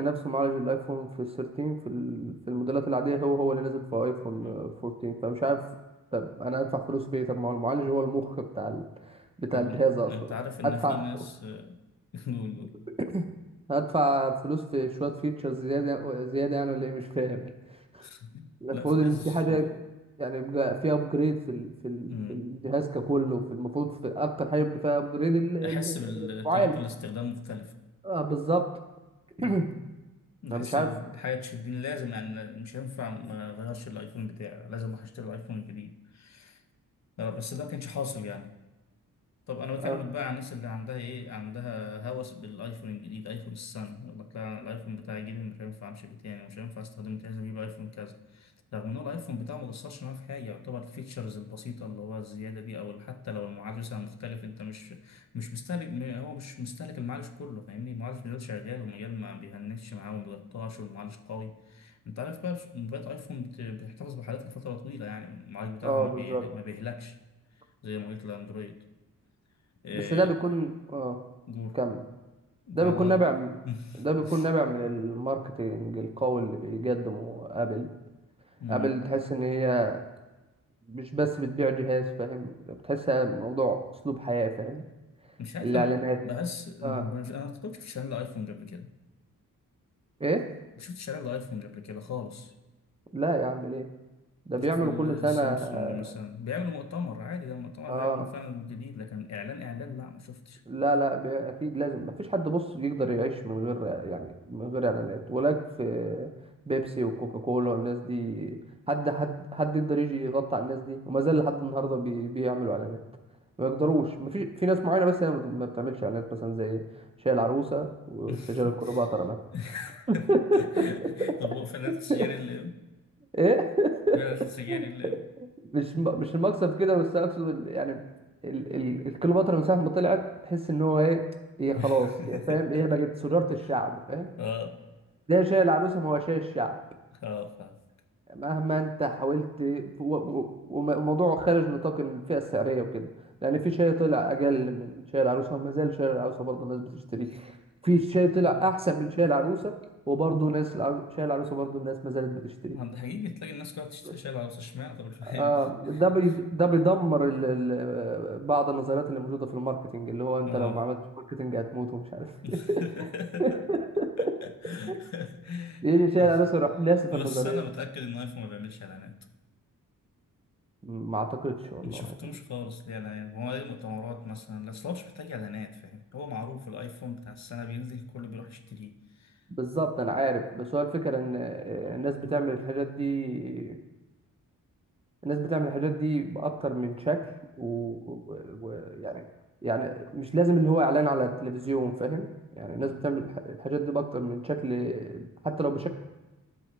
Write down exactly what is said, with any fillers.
نفس معالج الايفون في الثيرتين في في الموديلات العاديه هو هو اللي نزل في ايفون فورتين. فمش عارف طب انا ادفع فلوس في ايه؟ طب ما هو المعالج هو المخ بتاع ال... بتاع الجهاز اصلا. انت عارف ان في ادفع ناس نقول نقول. هدفع فلوس في شويه فيتشرز زياده زياده يعني ولا ايه؟ مش فاهم. لا، في المفروض ان في ناس. حاجه يعني يبقى فيها ابجريد في ال... في ال... في مم. الجهاز ككله. في المفروض في اكتر حاجه بيبقى فيها ابجريد احس بطريقة المعالج. الاستخدام مختلفة. اه بالظبط. فمش بس عارف. الحاجة تشدني لازم، يعني مش هينفع ما اغيرش الايفون بتاعي، لازم أروح اشتري الايفون الجديد. آه، بس ده كانش حاصل يعني. طب انا بكلمك آه. بقى عن الناس اللي عندها ايه، عندها هوس بالايفون الجديد، ايفون السنه، يقول لك لا الايفون بتاعي جديد مش هينفع امشي بيه تاني، مش هينفع استخدمه تاني، لازم اجيب ايفون كذا. رغم ان هو الايفون بتاعه ما قصرش معاه في حاجه، يعتبر الفيتشرز البسيطه اللي هو الزياده دي، او حتى لو المعالج مثلا مختلف، انت مش مش مستهلك، هو مش مستهلك المعالج كله، فاهمني؟ المعالج بيفضل شغال والمجال ما بيهنكش معاه وما بيقطعش والمعالج قوي. انت عارف بقى موبايلات ايفون بت- بتحتفظ بحالتها لفتره طويله، يعني المعالج بتاعها اه ما بي- ما بالظبط. بيهلكش زي موبايلات الاندرويد. بس ده إيه، بيكون اه قول. كمل. ده بيكون والله. نابع ده بيكون نابع من الماركتينج القوي اللي بيقدمه ابل. ابل مم. تحس ان هي مش بس بتبيع جهاز، فاهم؟ بتحسها الموضوع اسلوب حياة، فاهم؟ مش عارف، انا الاعلانات. بحس انا اه. مش- أنا كنت في شارع الايفون قبل كده، ايه؟ شفت شارع الايفون قبل كده خالص. لا يا عم ليه؟ ده بشوف بيعملوا كل سنة. السامسونج مثلا بيعملوا مؤتمر عادي، ده مؤتمر بيعرضوا اه. فعلا جديد، لكن اعلان اعلان لا ما شفتش. لا لا بي- اكيد لازم. مفيش حد بص يقدر يعيش من غير يعني من غير اعلانات. ولك في بيبسي وكوكا كولا والناس دي، حد حد حد يقدر يجي يغطي على الناس دي؟ وما زال لحد النهارده بي بيعملوا اعلانات. ما يقدروش. مفيش في ناس معينه بس هي ما بتعملش اعلانات، مثلا زي شاي العروسه وسجل الكليوباترا مثلا. طب هو فنان السجاري اللي ايه؟ فنان السجاري اللي مش مش المقصد كده، بس اقصد ال- يعني ال- ال- الكليوباترا من ساعه ما طلعت تحس ان هو ايه، هي خلاص هي فاهم، هي بقت سجاره الشعب، فاهم؟ اه ده شاي العروسه، ما هو شاي الشعب. اه فاهم. مهما انت حاولت. و- و- والموضوع خارج نطاق الفئه السعريه وكده. لان في شاي طلع اقل من شاي العروسه وما زال شاي العروسه برضه الناس بتشتريه. في شاي طلع احسن من شاي العروسه وبرضه ناس العرو- شاي العروسه برضه الناس ما زالت بتشتريه. عند حقيقي تلاقي الناس كلها بتشتري شاي على اشمعنى، طب مش فاهم. آه، ده بي ده بيدمر ال ال بعض النظريات اللي موجوده في الماركتينج، اللي هو انت لو ما اه. عملتش ماركتينج هتموت ومش عارف ايه. يجي شايل على نفسه يروح ناسف بس انا النظريه. متاكد ان ايفون ما بيعملش اعلانات، ما اعتقدش ما والله. شفتوش خالص ليه اعلانات. هو ايه مؤتمرات مثلا، بس هو مش محتاج اعلانات، فاهم؟ هو معروف الايفون بتاع السنه بينزل الكل بيروح يشتريه. بالظبط انا عارف. بس هو الفكره ان الناس بتعمل الحاجات دي الناس بتعمل الحاجات دي بأكتر من شكل ويعني و... و... يعني يعني مش لازم اللي هو إعلان على التلفزيون، فاهم؟ يعني الناس بتعمل الح- الحاجات دي بأكتر من شكل، حتى لو بشكل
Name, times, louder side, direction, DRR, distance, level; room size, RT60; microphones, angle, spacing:
voice 1, 0.0-5.7 6.1-10.1 10.6-11.0 13.0-13.3 13.7-18.1 18.6-19.7 20.2-26.8 28.0-28.7 29.4-29.7 30.5-30.9 39.8-40.0 65.8-66.4 69.9-71.2 71.7-72.0 72.7-73.5 74.0-77.9 78.7-80.0 80.9-84.9 85.6-86.2 86.8-87.0 90.2-90.5 93.1-93.9 94.5-96.1 97.9-98.3 100.7-106.3 106.7-108.6 108.9-113.0 113.6-116.8 117.2-119.4 120.1-120.9 122.1-122.3 123.3-124.2 124.7-125.2 125.7-128.0 128.4-131.2 131.6-134.3 135.3-136.8 138.3-143.1 143.4-147.6 147.8-149.8 150.1-152.8 155.4-161.0 161.3-163.1 163.4-164.4 164.9-165.0 165.8-167.6 170.8-172.4 179.6-183.8 185.2-187.3 187.6-189.3 189.6-192.3 192.6-195.9, right 2 dB, 20° right, 6 dB, 0.4 m, -28 dB
voice 2, 10.1-11.8 12.1-12.7 18.0-19.8 22.1-22.4 25.6-27.7 29.4-29.7 30.4-36.6 37.2-38.5 39.5-67.2 67.8-68.8 69.8-70.3 71.5-71.8 72.7-73.4 73.7-74.4 78.6-79.0 85.4-88.9 90.8-92.5 94.5-100.6 118.3-119.1 119.5-122.8 124.1-125.2 131.7-132.8 134.4-134.8 137.1-137.8 148.4-148.7 149.2-149.3 152.7-155.6 155.9-156.0 160.5-160.8 162.4-163.6 164.2-165.8 166.2-166.3 167.1-169.2 171.8-179.4 192.8-193.0, left 6 dB, 50° left, 7 dB, 0.6 m, -37 dB
11.0 x 7.8 x 3.1 m, 1.1 s
wide cardioid pair, 160°, 34 cm